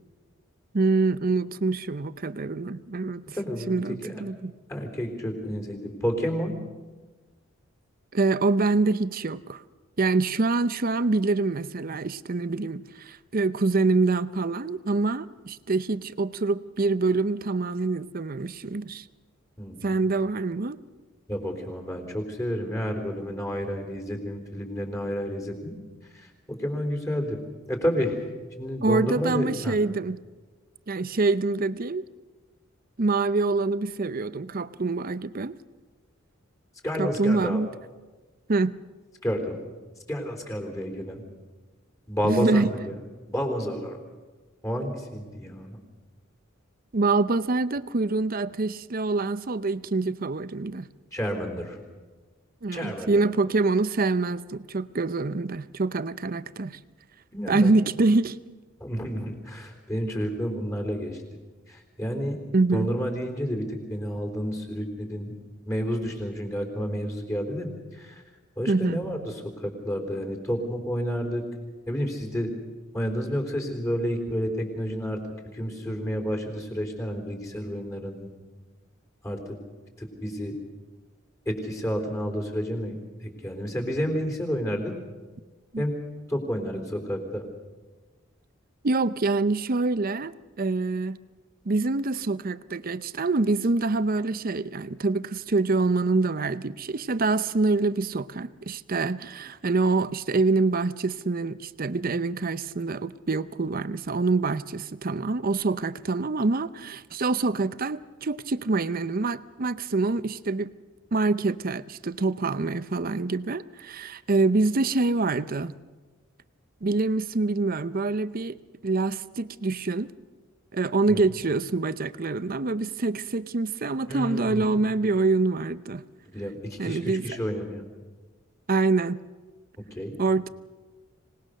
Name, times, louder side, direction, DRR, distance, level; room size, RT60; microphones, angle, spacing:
voice 1, 0.7-3.2 3.7-4.5 8.1-9.6 10.0-19.0 19.8-20.8 28.8-30.2 30.9-32.0 33.0-35.6 37.0-37.7 38.5-38.7 42.2-42.7 46.9-50.9 52.6-56.8 57.5-58.4 62.5-62.9 68.7-69.0 85.7-85.8 88.8-91.2 91.7-110.7 111.1-115.7 116.8-118.6 118.8-120.1 120.7-126.0 126.8-127.4 128.7-129.2 130.2-130.5, right 3 dB, 45° right, 15 dB, 0.7 m, -25 dB
voice 2, 3.3-4.2 4.7-6.5 19.6-20.1 21.3-25.8 26.1-26.3 26.6-27.4 27.7-28.2 28.6-29.8 36.8-37.6 39.2-39.6 40.1-41.2 42.1-42.9 43.3-44.0 44.6-45.8 51.1-51.8 52.7-53.1 57.3-57.8 58.8-61.2 61.7-62.4 62.7-65.3 65.7-68.2 68.6-71.4 71.9-72.5 72.9-75.2 75.5-78.3 79.2-79.6 80.0-80.5 81.5-82.9 83.2-84.9 85.8-85.9 86.3-87.4 121.1-121.2 124.1-124.6 126.3-127.8 129.9-130.1, equal, 15° left, 4 dB, 3.8 m, -30 dB
25.5 x 19.0 x 6.6 m, 1.3 s
head